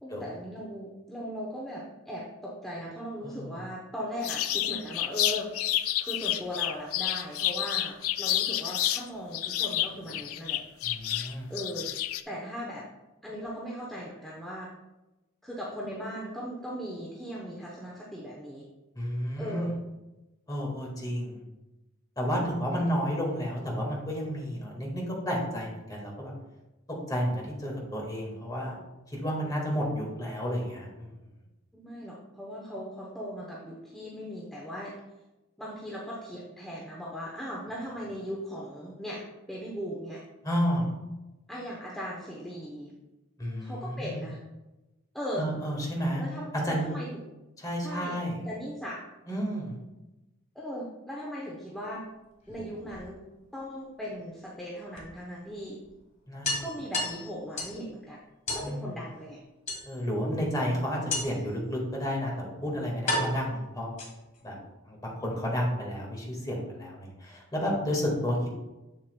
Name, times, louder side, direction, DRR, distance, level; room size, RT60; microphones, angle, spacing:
voice 1, 0.0-5.5 6.0-10.6 11.5-11.9 12.3-12.8 13.2-14.7 15.4-18.7 19.4-19.7 31.7-34.9 35.6-39.2 39.5-40.2 41.5-42.9 43.6-44.4 45.1-45.5 46.2-47.2 47.8-48.2 48.4-49.0 50.5-52.0 52.5-53.2 53.5-55.8 56.6-58.2 58.5-59.4, equal, ahead, -5 dB, 0.8 m, -38 dB
voice 2, 3.2-3.6 10.8-11.5 19.0-19.7 20.5-21.4 22.2-26.3 26.9-28.8 29.1-31.1 40.4-40.9 43.4-44.3 45.4-46.2 46.6-46.9 47.6-48.4 49.3-49.8 56.3-56.6 58.6-58.9 59.8-63.9 64.4-64.6 64.9-68.5, equal, 20° left, -2 dB, 1.7 m, -31 dB
sound 1, 4.2-9.0 9.3-12.2, left 12 dB, 85° left, 0.4 m, -29 dB
sound 2, 52.3-53.5 55.0-55.1 55.4-55.5 55.8-55.9 56.4-57.8 58.5-58.7 59.7-60.2 61.1-61.5 62.4-62.5 63.1-64.4, left 1 dB, 35° left, 1.5 m, -33 dB
7.6 x 7.4 x 2.2 m, 1.0 s
head